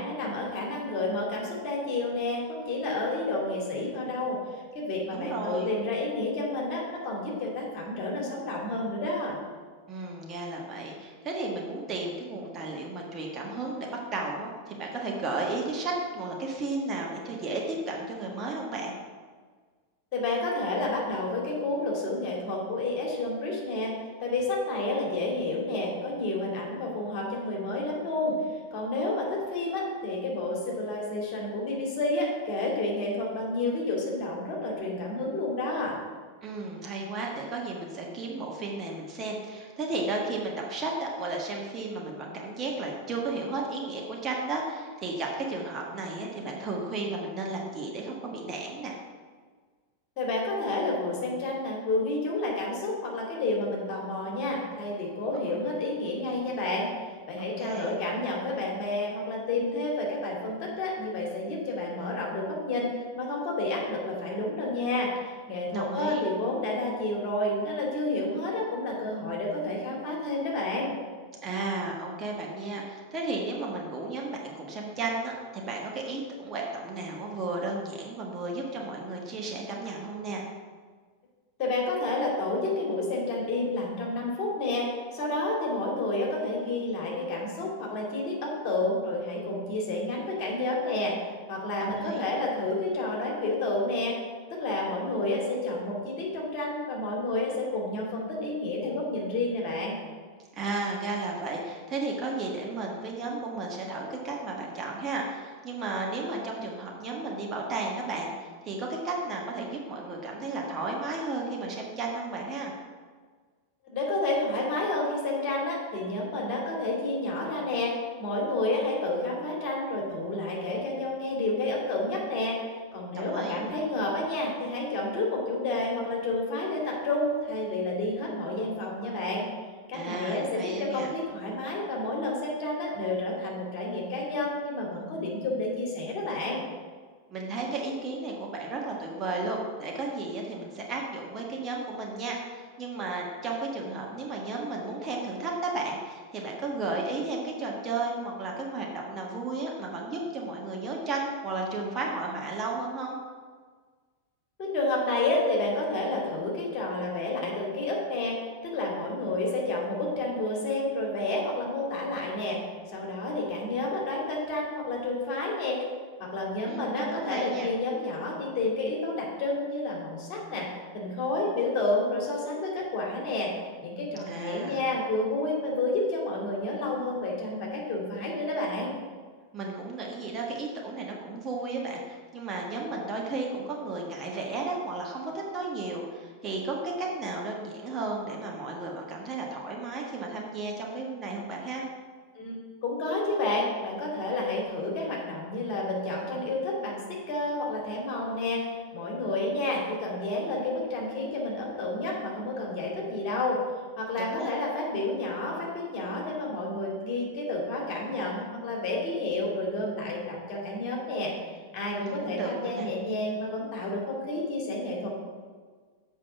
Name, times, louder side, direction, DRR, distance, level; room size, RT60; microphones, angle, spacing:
voice 1, 0.0-9.4 20.1-23.9 24.2-28.4 28.7-36.0 50.2-56.9 57.3-70.9 81.6-94.2 94.5-100.0 113.8-129.4 129.9-136.6 154.6-162.6 162.9-165.8 166.2-170.7 170.9-173.5 173.8-178.9 192.3-203.6 204.0-215.2, left 2 dB, 40° left, -2 dB, 2.6 m, -30 dB
voice 2, 5.1-5.7 9.9-18.9 36.4-48.9 57.4-58.0 65.7-66.2 71.4-80.4 91.8-92.3 100.5-112.7 123.1-123.7 129.9-131.1 137.3-153.2 166.7-167.7 174.3-174.8 179.5-191.8 204.2-204.5 212.0-212.9, right 3 dB, 25° right, -1 dB, 1.5 m, -34 dB
7.7 x 5.2 x 6.0 m, 1.5 s
figure-of-eight pair, 90°, 0 cm